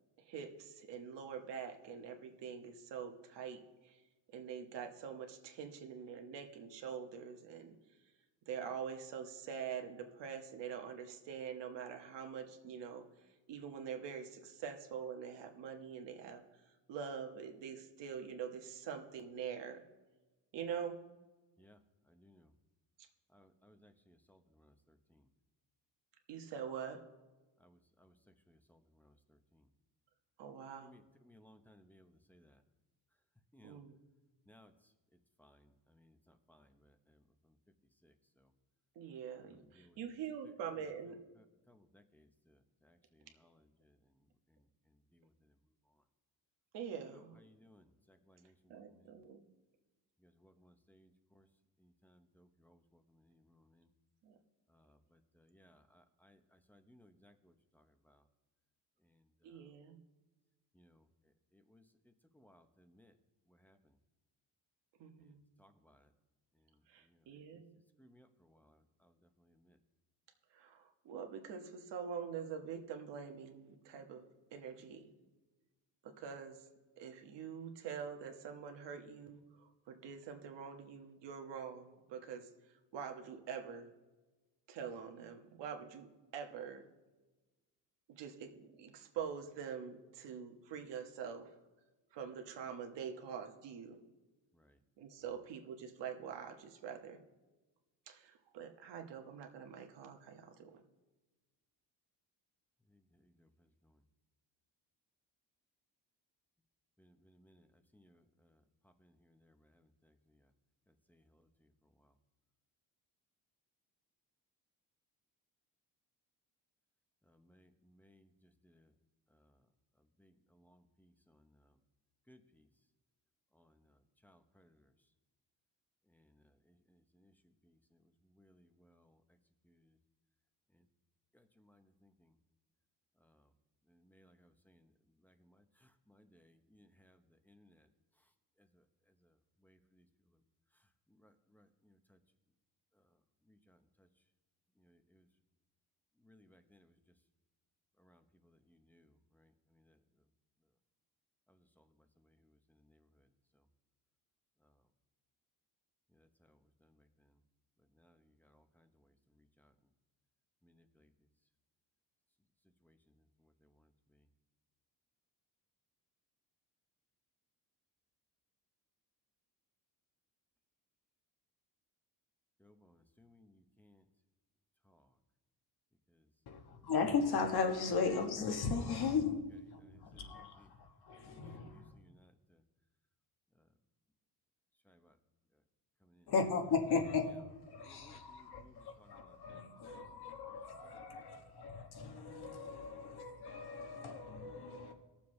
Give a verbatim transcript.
hips and lower back and everything is so tight, and they got so much tension in their neck and shoulders, and they're always so sad and depressed, and they don't understand no matter how much, you know, even when they're very successful and they have money and they have love, they still, you know, there's something there, you know? Yeah, I do know. I, I was actually assaulted when I was thirteen. You said what? I was I was sexually assaulted when I was thirteen. Oh, wow. It took me, it took me a long time to be able to say that. You know, mm. now it's it's fine. I mean, it's not fine, but I'm, I'm fifty-six, so yeah, you healed from it. A couple, a couple decades to, to actually acknowledge it and, and, and deal with it and move on. Yeah. So, how you doing, Sackblack Nation? Welcome in. You guys are welcome on stage, of course. Anytime, dope. You're always welcome in any room I'm in. Yeah. Uh, but uh, yeah, I, I, I so I do know exactly what you're talking about, and uh, yeah, you know, it, it was it took a while to admit what happened mm-hmm. and to talk about it, and you know, yeah, it, it screwed me up for a while. I, I'll definitely admit. Well, because for so long there's a victim blaming type of energy. Because if you tell that someone hurt you or did something wrong to you, you're wrong. Because why would you ever tell on them? Why would you ever just expose them to free yourself from the trauma they caused you? Right. And so people just like, well, I'd just rather. But hi, Dope. I'm not going to mic hog. How y'all doing? Hey, hey, Dope. How's it going? Been, been a minute. I've seen you uh, pop in here and there, but I haven't actually uh, got to say hello to you for a while. Uh, May May just did a uh, a big a long piece on uh, good piece on uh, child predators, and, uh, it, and it's an issue piece, and it was really well executed, and got your mind to thinking. Uh, and May, like I was saying, back in my my day, you didn't have the internet as a as a way for these people to right, right, you know, touch, uh, reach out and touch. You know, it was. Really, back then, it was just around people that you knew, right? I mean, that the, the, I was assaulted by somebody who was in the neighborhood, so um, yeah, that's how it was done back then. But now you got all kinds of ways to reach out and manipulate these situations into what they want it to be. Dope, I'm assuming you can't talk. Because yeah, I can talk. I was just waiting. I was listening. Okay, uh, usually you're not uh, uh, shy about uh, coming in. Yeah, we, we, we were just talking about that.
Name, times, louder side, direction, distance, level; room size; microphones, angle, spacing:
voice 1, 0.2-4.0 4.3-7.7 8.5-13.0 13.5-16.4 16.9-19.8 20.5-21.0 26.3-27.0 30.4-30.9 33.6-34.0 38.9-41.2 46.7-47.3 48.7-49.4 54.2-54.4 59.4-60.0 65.0-65.4 66.9-67.7 70.5-74.2 74.5-75.1 76.0-76.6 77.0-82.5 82.9-83.9 84.7-86.1 86.3-86.9 88.1-91.5 92.1-94.0 95.0-97.2 98.1-100.8, right 7 dB, 75° right, 1.4 m, -45 dB
voice 2, 22.1-22.5 23.3-25.2 27.6-29.7 30.8-32.6 33.5-33.8 34.5-34.9 35.4-37.6 38.0-38.5 39.5-40.0 41.4-44.0 44.5-45.5 47.1-49.2 50.2-51.5 51.8-53.9 54.7-58.2 59.0-59.7 60.7-61.1 61.5-63.1 63.5-63.9 65.2-65.3 65.6-66.1 66.6-66.8 67.0-67.6 68.0-69.8 94.5-94.8 102.9-104.0 107.0-110.5 111.1-111.7 112.0-112.1 117.3-118.9 119.3-119.6 120.2-121.7 122.3-122.7 123.5-124.9 126.1-127.3 127.6-129.4 129.6-130.0 130.7-130.8 131.3-132.3 133.2-133.5 133.9-134.9 135.2-137.9 138.6-138.8 139.2-139.3 139.6-140.1 141.1-142.2 143.0-143.2 143.5-144.1 144.8-145.3 146.2-147.0 148.0-150.0 151.5-153.3 153.5-153.6 154.6-154.7 156.1-157.4 157.9-159.7 160.6-161.1 162.8-164.3 172.6-174.0 174.8-175.1 176.1-176.3 179.8-180.7 181.3-182.6 183.6-183.7 184.8-185.2 186.0-186.3 187.7-190.3 190.7-190.9 191.4-191.8, left 1 dB, 5° left, 0.8 m, -68 dB
voice 3, 176.5-182.0 186.3-194.9, left 5 dB, 60° left, 1.4 m, -37 dB
19.0 x 7.1 x 3.2 m
cardioid pair, 110°, 43 cm